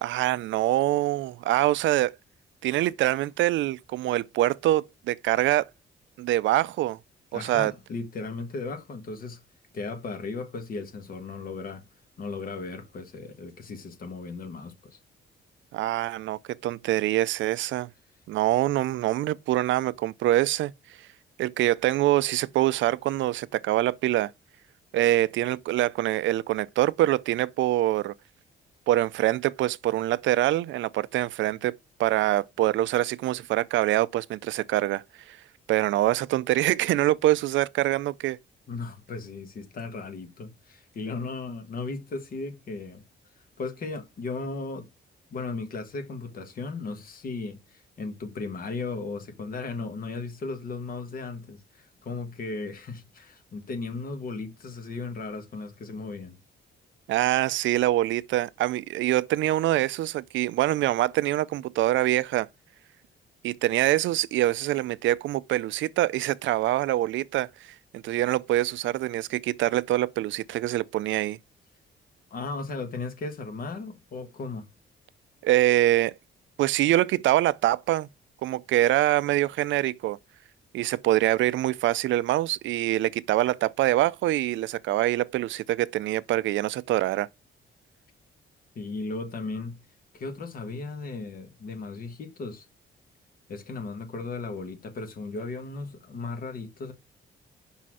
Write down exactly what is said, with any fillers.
Ah, no. Ah, o sea, tiene literalmente el, como el puerto de carga debajo. O sea, Ajá, literalmente debajo, entonces queda para arriba, pues, y el sensor no logra, no logra ver, pues, eh, el que si se está moviendo el mouse, pues. ah, no, qué tontería es esa. No, no, no, hombre, puro nada, me compro ese. El que yo tengo sí se puede usar cuando se te acaba la pila. Eh, tiene el, la cone- el conector, pero lo tiene por, por enfrente, pues por un lateral, en la parte de enfrente, para poderlo usar así como si fuera cableado, pues mientras se carga. Pero no, esa tontería de que no lo puedes usar cargando que... No, pues sí, sí está rarito. Y luego no, no viste así de que, pues que yo, yo, bueno, en mi clase de computación, no sé si en tu primario o secundaria no, no hayas visto los, los mouse de antes, como que tenían unos bolitos así bien raras con las que se movían. Ah, sí, la bolita. A mí, yo tenía uno de esos aquí. Bueno, mi mamá tenía una computadora vieja y tenía de esos y a veces se le metía como pelucita y se trababa la bolita. Entonces ya no lo podías usar, tenías que quitarle toda la pelucita que se le ponía ahí. Ah, o sea, ¿lo tenías que desarmar o cómo? Eh, pues sí, yo le quitaba la tapa, como que era medio genérico y se podría abrir muy fácil el mouse y le quitaba la tapa de abajo y le sacaba ahí la pelucita que tenía para que ya no se atorara. Y luego también, ¿qué otros había de, de más viejitos? Es que nada más me acuerdo de la bolita, pero según yo había unos más raritos.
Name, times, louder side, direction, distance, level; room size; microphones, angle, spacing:
voice 1, 0.0-2.1 2.6-5.7 6.2-7.0 7.3-7.7 15.7-17.9 18.3-20.7 21.0-21.1 21.4-24.3 24.9-28.1 28.9-35.4 35.7-38.4 57.1-62.5 63.4-71.4 75.4-76.1 76.6-78.1 78.4-80.2 80.7-87.3, right 15 dB, 80° right, 0.4 m, -25 dB
voice 2, 7.3-9.4 9.7-11.8 12.2-15.0 38.7-43.0 43.6-44.9 45.3-56.4 72.3-74.7 88.7-89.8 90.1-92.6 93.5-96.9, left 3 dB, 50° left, 1.3 m, -36 dB
5.6 x 4.2 x 6.0 m
cardioid pair, 155°, 19 cm